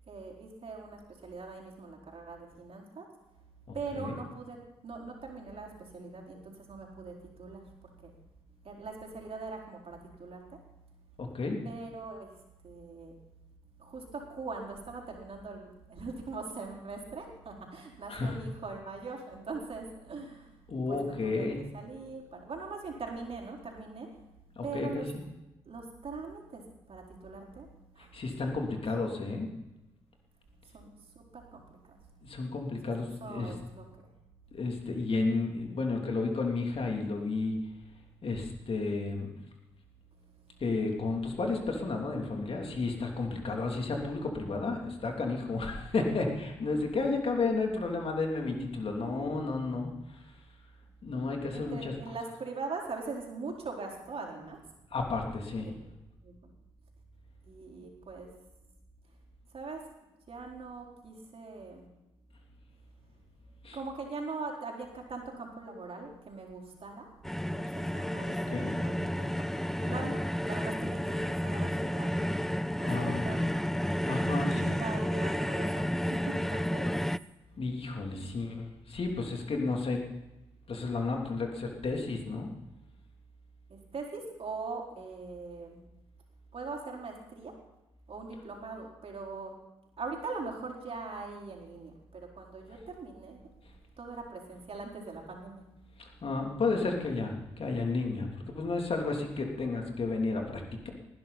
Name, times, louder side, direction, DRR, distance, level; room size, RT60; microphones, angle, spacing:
voice 1, 0.1-3.1 3.7-4.6 4.8-8.1 8.6-10.6 11.6-12.3 12.6-13.1 13.8-20.6 20.9-21.5 21.7-24.1 24.6-25.1 25.7-27.7 27.9-28.1 28.4-28.6 30.7-30.9 31.1-32.0 32.8-32.9 33.2-33.8 47.0-47.1 48.5-48.7 49.0-49.6 51.5-54.6 55.6-55.9 56.2-56.3 57.4-58.3 59.5-59.8 60.3-61.9 63.7-69.3 69.8-72.1 72.8-73.5 74.5-76.9 78.1-78.5 83.7-85.8 86.5-87.5 88.1-89.5 90.0-93.5 94.0-95.6, right 4 dB, 55° right, -1 dB, 4.3 m, -42 dB
voice 2, 3.7-4.1 11.2-11.6 18.1-18.3 20.7-21.6 24.6-25.0 28.1-29.5 32.3-33.5 34.5-37.5 38.2-39.3 40.6-49.9 51.0-51.9 54.9-55.7 63.6-63.8 68.3-68.7 72.8-73.5 74.1-74.8 77.6-80.0 80.7-82.5 96.0-100.9, left 3 dB, 50° left, 1 dB, 3.2 m, -32 dB
sound 1, 67.2-77.2, equal, 5° left, 0.5 m, -31 dB
20.0 x 11.0 x 4.3 m, 0.96 s
hypercardioid pair, 45°, 12 cm